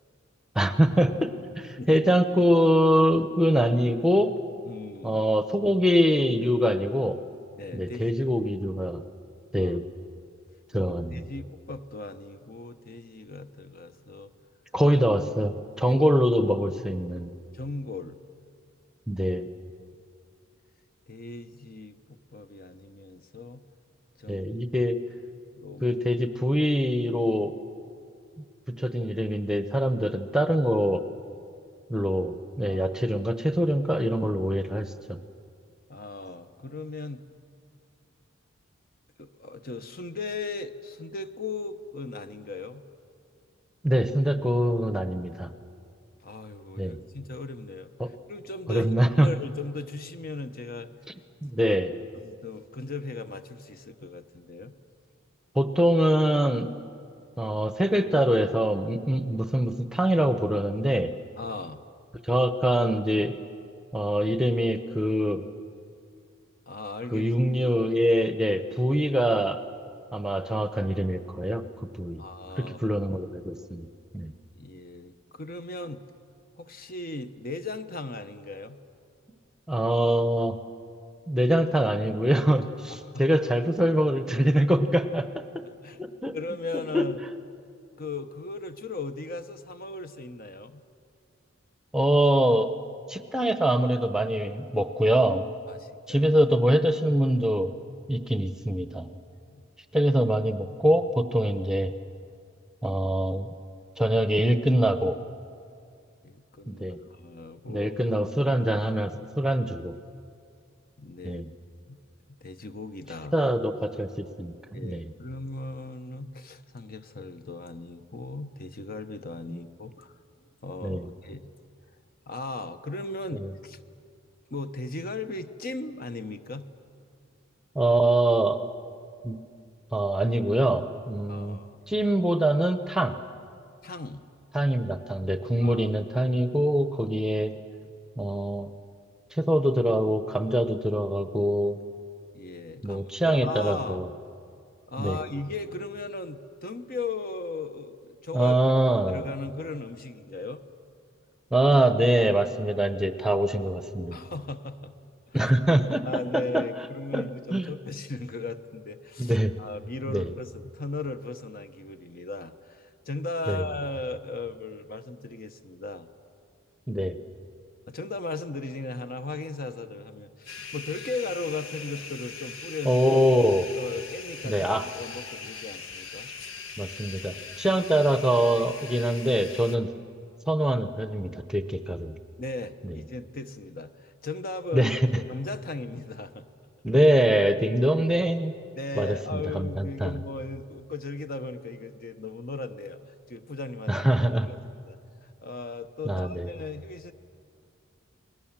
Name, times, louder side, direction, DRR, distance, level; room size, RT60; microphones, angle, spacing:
voice 1, 0.5-1.3 1.6-4.3 5.0-7.2 7.7-9.0 9.5-9.8 10.7-11.2 14.7-17.3 19.1-19.5 24.3-25.0 25.8-27.5 28.8-31.0 31.9-35.2 43.8-45.5 46.8-47.0 48.0-48.1 48.7-49.3 51.4-51.9 55.5-56.7 57.4-61.1 62.3-63.3 63.9-65.4 67.1-69.6 70.1-71.6 72.0-72.2 72.6-73.9 74.1-74.3 79.7-80.6 81.3-85.3 86.0-86.4 86.7-87.1 91.9-92.7 93.1-95.5 96.1-97.7 98.1-99.1 99.9-101.9 102.8-103.5 104.0-105.2 106.7-107.0 107.7-109.1 109.4-109.9 111.2-111.5 113.3-115.1 119.5-119.6 120.8-121.1 123.3-123.5 127.7-128.6 129.2-129.4 129.9-131.6 131.9-133.1 134.5-137.5 138.2-138.7 139.4-141.8 142.8-144.1 145.0-145.2 148.3-149.2 151.5-154.2 155.3-156.7 157.1-157.3 157.5-157.7 159.2-159.5 160.1-160.3 163.5-163.6 166.9-167.1 172.9-173.7 174.4-174.8 176.8-179.9 180.5-182.2 184.7-185.0 186.8-188.5 188.9-190.2 193.9-194.5 196.0-196.5, equal, 5° right, 9 dB, 0.9 m, -24 dB
voice 2, 1.8-2.1 4.7-5.2 7.6-8.0 9.6-9.8 10.7-14.3 15.8-16.0 17.5-18.2 21.1-22.0 22.3-23.6 24.2-24.4 25.5-26.0 28.8-28.9 32.6-33.0 35.9-37.2 39.2-42.8 46.2-48.9 49.2-50.9 51.6-51.8 52.2-54.7 61.4-61.8 66.7-67.5 72.2-72.8 74.6-76.0 76.6-78.8 82.9-83.4 85.6-86.0 86.3-87.2 88.0-90.8 95.7-96.3 99.5-99.7 106.2-107.9 111.0-111.4 111.9-112.0 112.4-113.4 114.7-120.2 120.6-121.5 122.3-123.8 124.5-126.7 131.3-131.8 133.8-134.2 135.6-135.9 142.3-144.0 144.9-148.6 149.1-150.6 154.1-154.9 155.3-155.5 156.0-166.1 167.9-173.0 173.8-176.3 177.7-178.1 182.4-184.9 185.3-186.5 188.8-194.1 194.4-194.6 194.8-195.0 195.2-197.1, left 3 dB, 45° left, 9 dB, 1.0 m, -37 dB
sound 1, 170.5-179.8, left 5 dB, 80° left, 1.4 m, -41 dB
30.0 x 21.0 x 7.4 m, 2.4 s
head